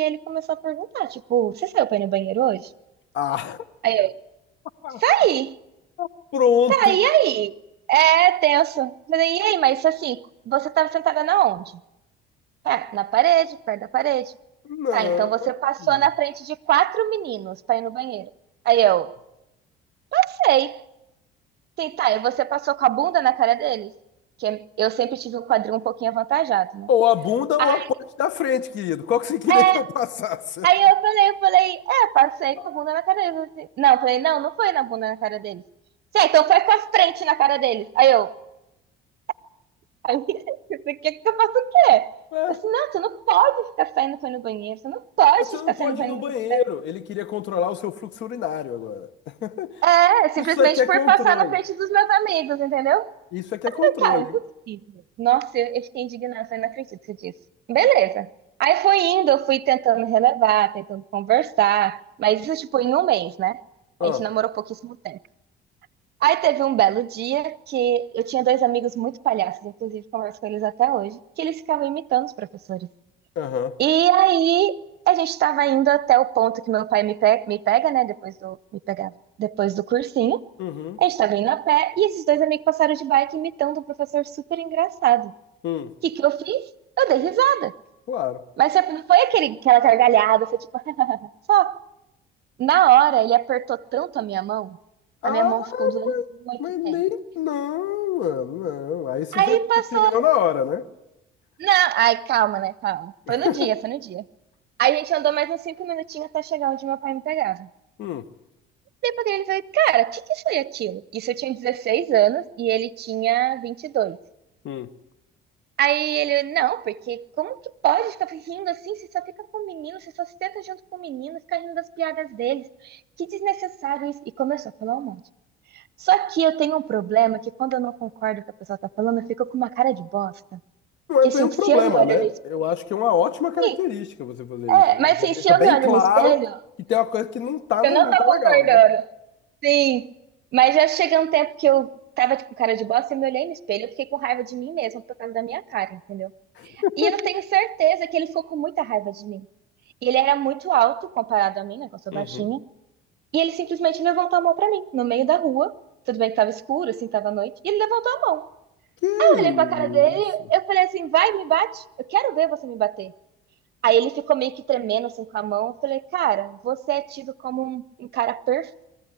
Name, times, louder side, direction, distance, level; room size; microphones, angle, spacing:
voice 1, 0.0-2.7 3.8-4.1 5.0-5.6 6.7-7.5 7.9-11.7 12.6-14.3 14.9-18.3 18.6-19.1 20.1-20.8 21.8-23.9 24.4-26.9 27.6-27.8 29.5-29.8 30.6-35.6 36.1-38.3 40.0-42.1 42.6-46.2 46.5-46.6 49.8-53.1 53.8-54.3 54.7-54.8 55.2-57.3 57.7-58.3 58.6-63.6 64.0-65.2 66.2-72.9 73.8-74.8 75.1-78.6 78.9-79.1 79.4-80.4 81.0-85.3 86.0-86.7 87.0-87.7 88.6-91.8 92.6-94.8 95.2-96.1 96.5-96.6 96.8-96.9 99.3-100.2 101.6-104.2 104.8-107.7 109.0-114.2 115.8-117.6 117.8-125.2 126.0-128.4 128.7-130.6 131.2-132.3 133.6-133.8 134.7-136.5 137.8-139.0 139.6-140.1 140.5-141.9 142.2-146.3 147.0-149.4 150.0-152.6 153.3-155.7 156.1-158.5 159.2-163.1 163.8-168.8, right 13 dB, 55° right, 0.7 m, -21 dB
voice 2, 3.1-3.6 4.8-5.0 6.0-7.0 14.7-15.3 15.8-16.0 26.9-27.8 28.2-30.7 42.3-42.6 45.4-49.7 50.4-51.6 53.3-54.2 64.0-64.3 73.4-73.8 80.6-81.0 85.6-85.9 88.1-88.4 95.2-96.3 96.6-99.6 99.9-100.9 103.3-103.7 108.0-108.3 114.6-114.9 131.1-134.8 135.5-136.4 136.9-138.8 146.6-147.1 152.1-152.5 159.0-160.2, left 9 dB, 70° left, 1.3 m, -24 dB
23.5 x 15.0 x 10.0 m
supercardioid pair, 90°, 20 cm